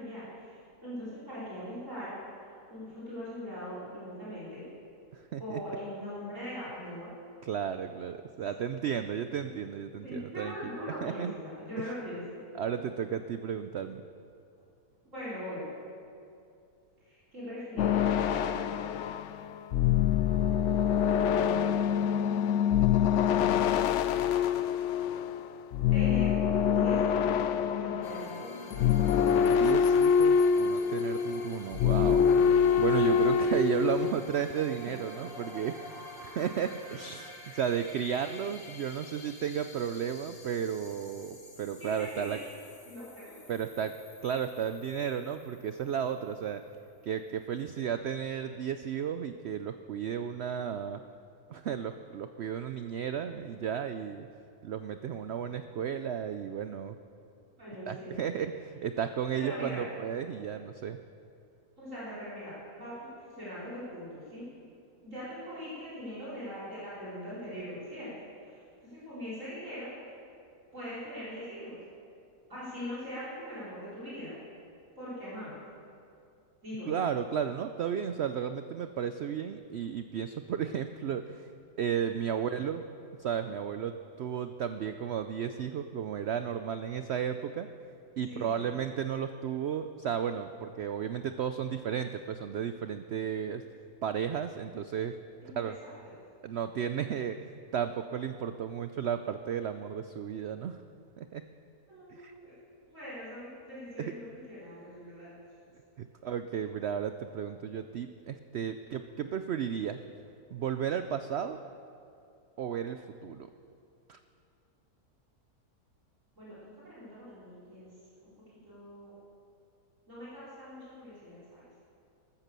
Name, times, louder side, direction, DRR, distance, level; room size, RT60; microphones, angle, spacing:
voice 1, 0.0-2.1 2.4-4.7 5.4-7.1 10.0-12.4 15.0-15.6 17.0-18.0 21.3-21.7 25.9-26.3 26.6-28.5 32.0-32.4 34.8-34.9 41.8-42.4 42.9-43.4 57.6-58.4 59.4-59.9 61.8-64.5 65.0-68.1 68.4-69.9 70.7-71.8 72.5-74.3 75.0-75.5 76.6-77.0 88.3-88.8 95.4-95.9 101.9-102.5 102.8-105.3 108.8-108.9 116.4-117.9 118.2-118.3 118.7-119.2 120.1-121.6, equal, 50° right, -9 dB, 5.1 m, -41 dB
voice 2, 5.1-5.6 7.4-11.3 12.5-14.0 29.5-32.2 32.8-42.4 43.5-43.9 44.2-46.6 47.0-51.0 51.5-54.3 54.6-57.0 57.9-61.0 76.9-81.5 81.8-82.8 83.2-87.7 88.2-93.6 94.0-95.2 95.4-95.8 96.4-100.8 101.2-101.4 102.1-102.3 104.0-104.1 106.0-110.0 110.5-111.6 112.6-113.5 114.1-114.2, right 8 dB, 80° right, 9 dB, 0.5 m, -33 dB
sound 1, 17.8-28.5 28.7-34.1, left 7 dB, 70° left, 0.7 m, -25 dB
sound 2, 28.0-46.5, left 1 dB, 55° left, 2.1 m, -48 dB
13.5 x 13.5 x 6.8 m, 2.6 s
omnidirectional pair, 1.7 m